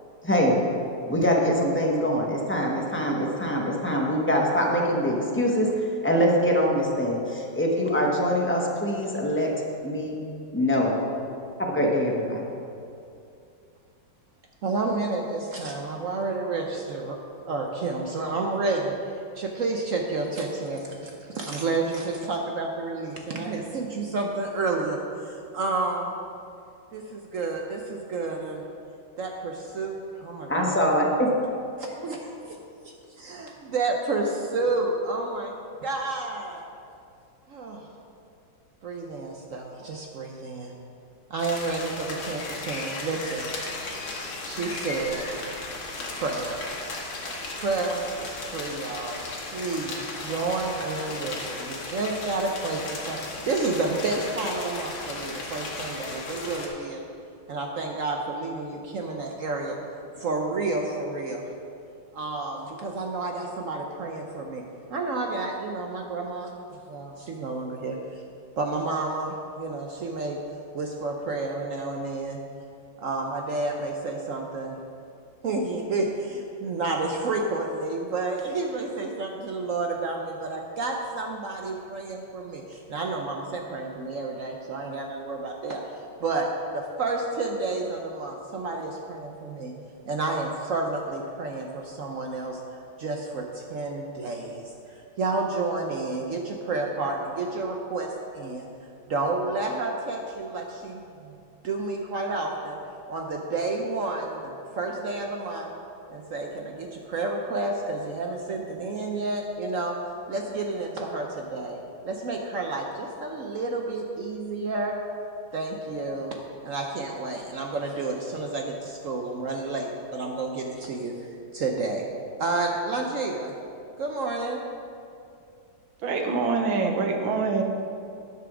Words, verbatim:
Hey, we got to get some things going. It's time, it's time, it's time, it's time. We've got to stop making the excuses and let's get on this thing. If you are joining us, please let me know. Have a great day, everybody. Well, I'm in it this time. I've already registered, uh, Kim, so I'm ready. Please check your text message. I'm glad you just talked about the release, and I had sent you something earlier. Um, this is good. This is good. And that pursuit. Oh my God. I saw it. That pursuit. Oh my God. Oh. Breathe in, Stella. Just breathe in. I am ready for the cancer change. Listen. She said, pray. Pray for y'all. Please join in with me. You just gotta pray for something. This is the best time of the month for me to pray for you. It really is. And I thank God for leading you, Kim, in that area. For real, for real. Um, because I know I got somebody praying for me. I know I got, you know, my grandma, well, she's no longer here. But my mama, you know, she may whisper a prayer every now and then. Um, my dad may say something, not as frequently, but he may say something to the Lord about me, but I got somebody praying for me. Now, I know Mama said praying for me every day, so I ain't got nothing to worry about that. But the first ten days of the month, somebody is praying for me, and I am fervently praying for someone else just for ten days. Y'all join in, get your prayer partner, get your request in. Don't let her text you like she do me quite often. On the day one, the first day of the month, and say, can I get your prayer request because you haven't sent it in yet? You know, let's get it into her today. Let's make her life just a little bit easier. Thank you. And I can't wait. And I'm going to do it as soon as I get to school. I'm running late, but I'm going to get it to you today. Uh, Longita, good morning. Great morning. Great morning.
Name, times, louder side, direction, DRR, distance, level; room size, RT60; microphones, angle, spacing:
voice 1, 0.2-0.5 1.1-5.7 6.0-9.5 9.8-10.2 10.5-10.9 11.6-12.4 30.5-31.3, equal, 10° left, -1 dB, 0.5 m, -24 dB
voice 2, 14.6-17.2 17.5-18.9 19.4-25.0 25.5-26.1 26.9-28.6 29.2-29.9 30.2-30.8 31.8-32.3 33.2-35.5 35.8-36.6 37.5-37.8 38.8-40.7 41.3-43.5 44.4-45.3 46.1-46.6 47.5-48.0 48.3-49.2 49.5-57.0 57.5-59.8 60.2-61.4 62.1-64.6 64.9-66.5 66.9-68.0 68.6-70.4 70.7-72.4 73.0-74.8 75.4-82.6 82.9-85.8 86.2-89.7 90.1-92.6 93.0-93.4 93.7-94.6 95.2-98.1 98.4-98.7 99.1-101.0 101.6-102.8 103.1-105.7 106.1-109.9 110.3-111.8 112.0-115.0 115.5-116.4 116.6-121.1 121.5-122.0 122.4-123.5 124.0-124.6, right 3 dB, 65° right, 1 dB, 0.8 m, -30 dB
sound 1, 41.4-56.7, left 3 dB, 80° left, 2.1 m, -36 dB
voice 3, 126.0-127.6, right 4 dB, 80° right, 4 dB, 1.7 m, -25 dB
11.0 x 5.9 x 6.0 m, 2.6 s
omnidirectional pair, 2.1 m